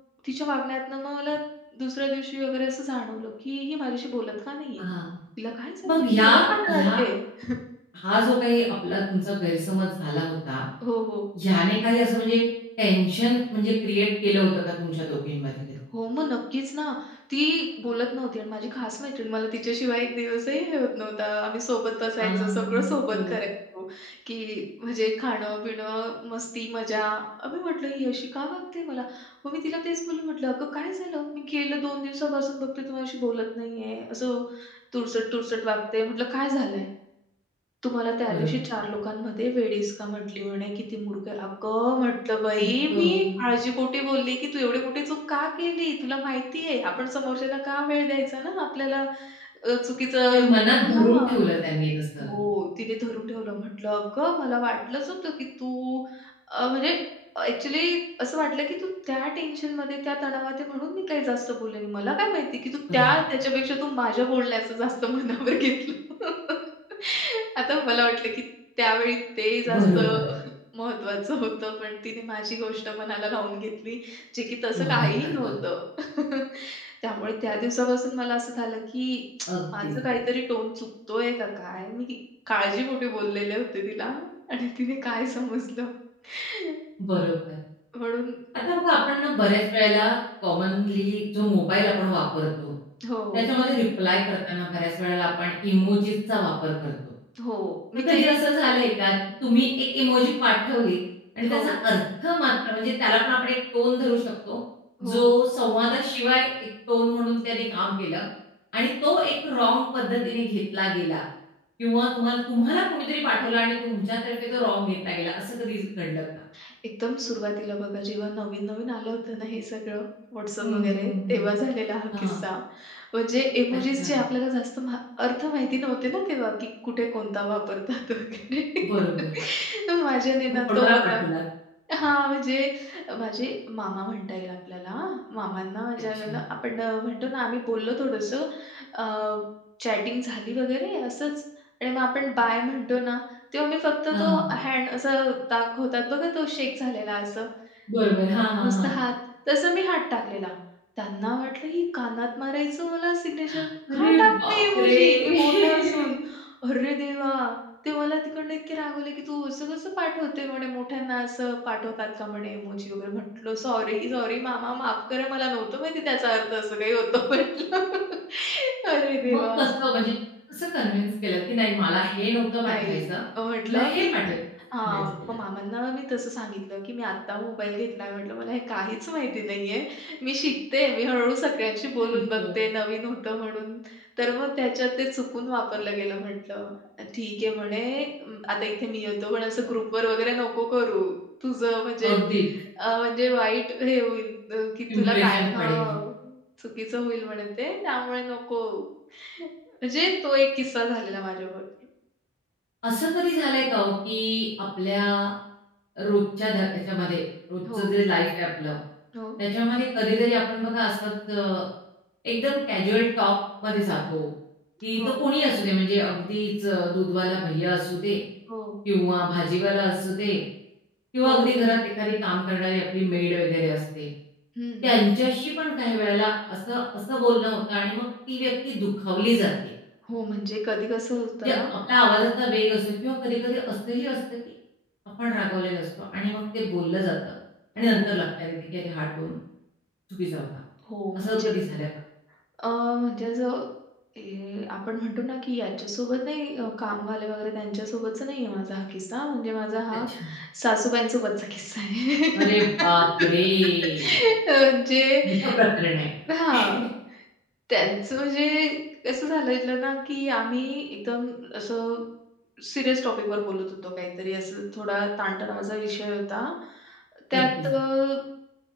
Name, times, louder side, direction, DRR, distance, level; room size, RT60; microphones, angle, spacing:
voice 1, 0.2-1.4 1.7-4.8 5.4-7.6 10.8-11.3 15.9-23.5 23.7-36.9 37.8-50.5 50.8-51.4 52.2-55.3 55.6-57.0 57.3-65.7 66.2-66.3 67.0-68.4 68.8-70.3 70.7-79.2 79.7-82.2 82.5-85.9 86.2-86.8 87.9-88.4 93.0-93.5 97.4-98.3 101.4-101.7 105.0-105.3 116.5-116.7 117.0-128.6 129.3-131.2 131.9-139.4 139.8-141.3 141.8-147.5 148.6-149.1 149.5-150.6 151.0-157.6 157.8-167.8 168.3-169.7 172.6-173.1 173.3-174.2 174.7-192.2 192.8-196.4 196.6-201.6 207.6-208.0 209.1-209.4 214.9-215.2 218.5-218.8 221.2-221.5 224.6-224.9 230.1-231.7 237.8-238.2 240.8-241.6 242.6-243.6 244.2-252.5 254.0-255.5 256.3-257.2 257.7-258.8 259.0-262.0 262.6-267.0 267.3-268.2, left 1 dB, ahead, -4 dB, 0.9 m, -28 dB
voice 2, 4.8-5.1 5.9-7.0 8.0-10.7 11.4-12.4 12.8-15.5 22.2-23.4 38.3-38.5 42.5-43.4 50.3-52.3 63.0-63.1 69.7-70.3 74.7-75.1 75.4-75.5 79.5-79.9 87.0-87.6 88.7-92.7 93.3-96.9 98.0-101.0 101.4-104.6 105.0-108.2 108.7-111.2 111.8-116.2 120.6-121.5 122.1-122.4 124.0-124.1 128.9-129.3 130.7-131.4 136.3-136.4 144.1-144.5 147.9-149.0 153.5-153.6 153.9-156.3 169.3-170.1 170.5-173.2 173.7-174.4 174.8-175.3 182.0-182.6 192.0-192.4 194.9-195.9 202.8-205.3 206.0-207.2 207.5-208.7 209.4-211.6 212.2-213.3 213.6-214.3 214.8-218.2 218.8-220.4 221.1-224.1 224.8-226.8 227.1-229.5 231.4-234.2 235.2-235.9 236.1-237.1 237.8-239.3 240.1-240.5 241.1-241.9 250.2-250.3 252.4-254.1 255.2-256.1 256.5-256.8 267.3-267.4, left 1 dB, 50° left, -7 dB, 1.0 m, -24 dB
6.5 x 2.2 x 3.7 m, 0.78 s
head